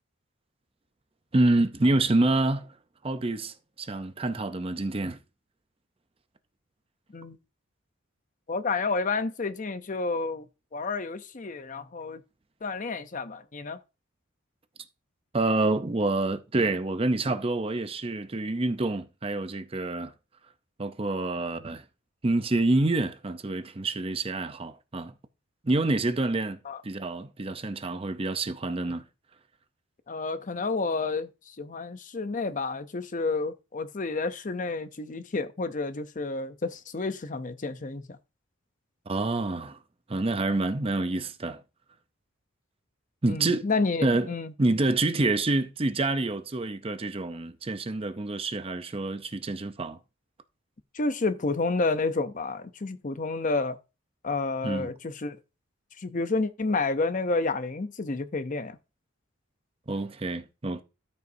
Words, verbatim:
嗯，你有什么 hobbies 想探讨的吗？今天？嗯，我感觉我一般最近就玩玩游戏，然后锻炼一下吧。你呢？呃，我对我跟你差不多，我也是对于运动还有这个包括听一些音乐啊，作为平时的一些爱好啊。你有哪些锻炼啊，比较比较擅长或者比较喜欢的呢？呃，可能我喜欢室内吧，就是我自己在室内举举铁，或者就是在 Switch 上面健身一下。哦，啊，那还是蛮蛮有意思的。你这嗯，那你呃，嗯。你的举铁是自己家里有做一个这种健身的工作室，还是说去健身房？就是普通的那种吧，就是普通的，呃，嗯。就是就是比如说你买个那个哑铃，自己就可以练呀。OK，哦，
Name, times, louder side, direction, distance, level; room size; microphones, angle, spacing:
voice 1, 1.3-2.7 3.0-5.2 15.3-20.1 20.8-21.8 22.2-25.1 25.6-26.6 26.8-29.0 39.1-39.8 40.1-41.6 43.2-43.7 44.0-44.3 44.6-50.0 54.6-54.9 59.9-60.8, right 2 dB, 25° right, 0.6 m, -27 dB
voice 2, 8.5-10.5 10.7-12.2 12.6-13.8 26.6-26.8 30.1-38.2 43.2-44.5 50.9-53.8 54.2-55.4 56.0-58.8, left 3 dB, 40° left, 0.6 m, -30 dB
13.5 x 5.6 x 2.7 m
head